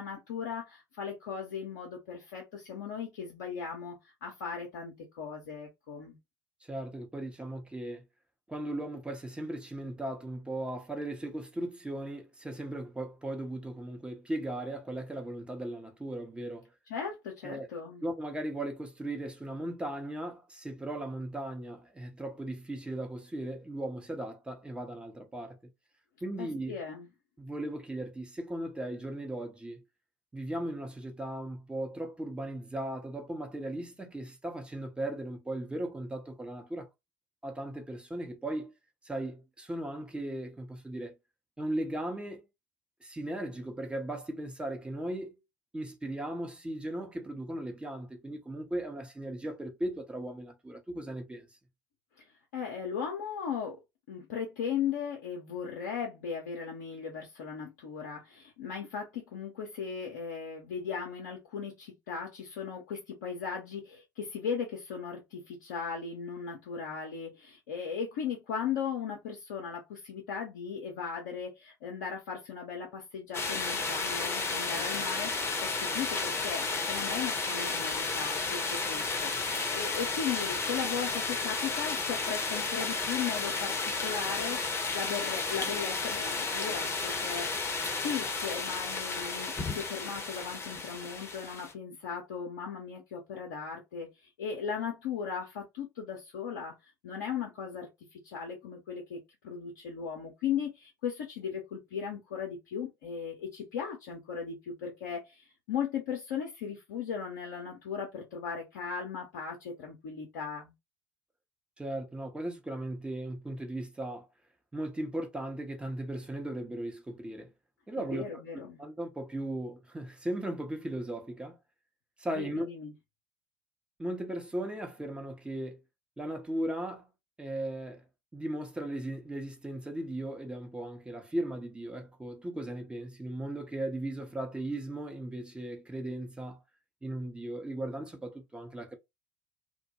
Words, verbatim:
natura fa le cose in modo perfetto, siamo noi che sbagliamo a fare tante cose, ecco. Certo, che poi diciamo che quando l'uomo poi si è sempre cimentato un po' a fare le sue costruzioni, si è sempre po poi dovuto comunque piegare a quella che è la volontà della natura, ovvero, Certo, ehm, certo. l'uomo magari vuole costruire su una montagna, se però la montagna è troppo difficile da costruire, l'uomo si adatta e va da un'altra parte. Eh sì, Quindi eh. volevo chiederti, secondo te ai giorni d'oggi viviamo in una società un po' troppo urbanizzata, troppo materialista, che sta facendo perdere un po' il vero contatto con la natura a tante persone che poi, sai, sono anche, come posso dire, è un legame sinergico, perché basti pensare che noi inspiriamo ossigeno che producono le piante, quindi comunque è una sinergia perpetua tra uomo e natura. Tu cosa ne pensi? Eh, ehm, l'uomo, mhmm, pretende e vorrebbe avere la meglio verso la natura, ma infatti comunque se, ehm, vediamo in alcune città ci sono questi paesaggi che si vede che sono artificiali, non naturali, e e quindi quando una persona ha la possibilità di evadere, andare a farsi una bella passeggiata in montagna, andare al mare, è comunque perché secondo me è una cosa fondamentale, tutto questo. E e quindi quella volta che capita si apprezza ancora di più in modo particolare la belle la bellezza della natura, perché chi si è mai si è fermato davanti a un tramonto e non ha pensato: "Mamma mia che opera d'arte", e la natura fa tutto da sola, non è una cosa artificiale come quelle che che produce l'uomo. Quindi questo ci deve colpire ancora di più, e e ci piace ancora di più, perché molte persone si rifugiano nella natura per trovare calma, pace e tranquillità. Certo, no, questo è sicuramente un punto di vista molto importante che tante persone dovrebbero riscoprire. E allora volevo Vero, farti una vero. domanda un po' più sempre un po' più filosofica. Sai, Dimmi, mo dimmi. molte persone affermano che la natura, ehm, dimostra l'esi l'esistenza di Dio ed è un po' anche la firma di Dio. Ecco, tu cosa ne pensi in un mondo che è diviso fra ateismo e invece credenza in un Dio, riguardando soprattutto anche la cre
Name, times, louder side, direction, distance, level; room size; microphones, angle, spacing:
voice 1, 0.0-6.2 16.9-18.0 26.4-27.1 52.5-53.8 54.1-83.8 84.0-87.7 88.0-94.1 94.4-110.7 118.0-118.8 122.3-122.9, left 7 dB, 70° left, 0.6 m, -37 dB
voice 2, 6.6-8.0 8.5-16.7 17.4-17.7 18.0-25.6 26.2-26.8 27.4-29.8 30.3-36.9 37.4-38.8 39.0-41.1 41.6-42.4 43.0-45.4 45.7-51.5 111.8-114.3 114.7-117.5 117.9-121.6 122.2-122.7 124.0-125.8 126.2-127.1 127.4-128.0 128.3-136.6 137.0-139.0, right 1 dB, 10° right, 0.8 m, -37 dB
sound 1, 73.3-91.7, left 4 dB, 25° left, 0.8 m, -32 dB
2.2 x 2.1 x 2.9 m
figure-of-eight pair, 65°, 10 cm